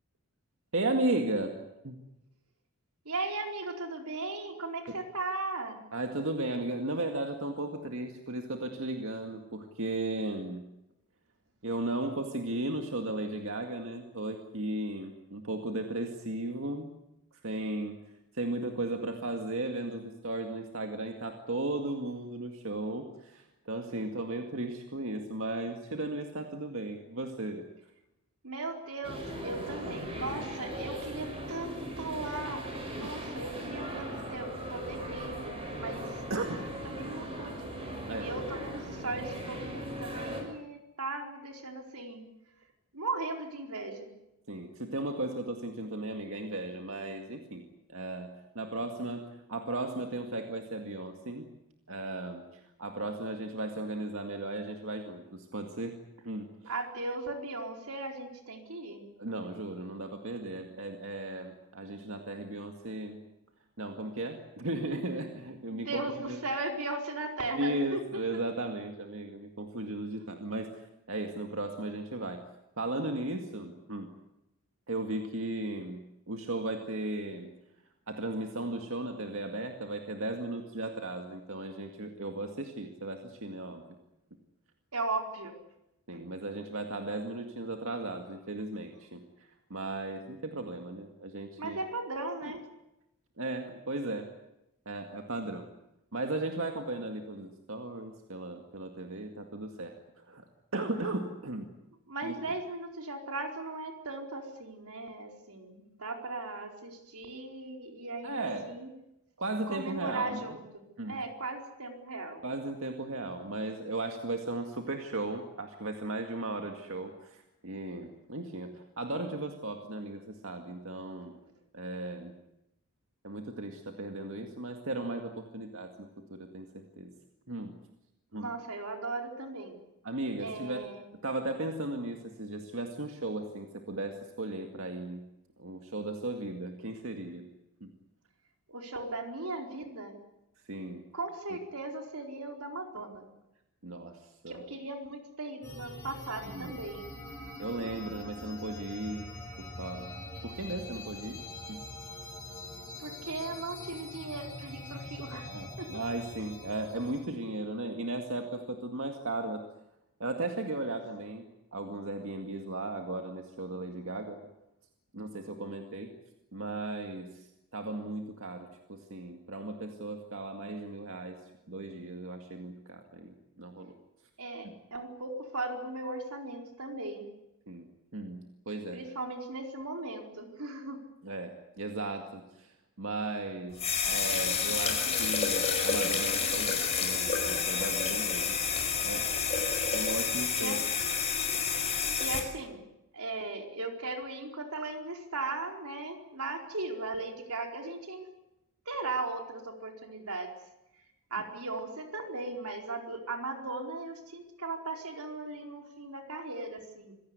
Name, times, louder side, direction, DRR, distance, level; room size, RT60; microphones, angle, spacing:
voice 1, 0.7-2.0 4.9-5.0 5.9-10.6 11.6-16.9 17.4-18.0 18.3-27.6 33.0-33.1 36.3-36.6 38.0-38.3 44.5-51.5 51.9-56.5 59.2-63.2 63.8-66.4 67.5-72.4 72.8-74.1 74.9-76.0 76.3-77.5 78.1-83.8 86.1-89.2 89.7-91.8 93.4-94.3 94.9-95.7 96.1-100.4 100.7-101.7 102.2-102.3 108.2-108.7 109.4-110.6 111.0-111.2 112.4-121.4 121.7-122.3 123.2-127.1 127.5-127.7 128.3-128.5 130.0-135.2 135.6-137.4 137.8-137.9 140.7-141.0 143.8-144.6 146.4-146.8 147.6-149.3 149.6-150.1 150.4-151.4 151.7-151.8 155.4-159.6 160.2-161.4 161.7-164.5 165.1-166.1 166.5-167.5 167.7-171.4 171.7-173.9 177.7-177.9 178.1-179.0 181.2-188.6 189.0-189.3 189.9-190.8, right 2 dB, 65° right, 4 dB, 2.1 m, -36 dB
voice 2, 3.0-5.8 28.4-32.7 32.9-36.2 36.8-37.7 38.2-42.2 42.9-44.1 56.7-59.1 65.6-68.2 84.9-85.5 86.1-86.2 91.6-92.6 102.1-108.9 109.7-110.6 111.0-112.4 128.3-129.8 130.4-131.1 138.7-140.2 141.1-143.3 144.5-147.0 153.0-155.5 155.8-155.9 174.4-177.3 178.9-181.0 190.5-190.8 192.2-192.8 193.1-198.3 198.9-200.5 201.3-207.1, right 2 dB, 90° right, 4 dB, 4.5 m, -37 dB
sound 1, 29.0-40.4, right 1 dB, 25° right, 6.9 m, -39 dB
sound 2, 145.6-157.2, left 1 dB, 10° left, 6.0 m, -44 dB
sound 3, 183.8-192.4, left 6 dB, 30° left, 5.2 m, -29 dB
26.5 x 17.0 x 9.8 m, 0.88 s
head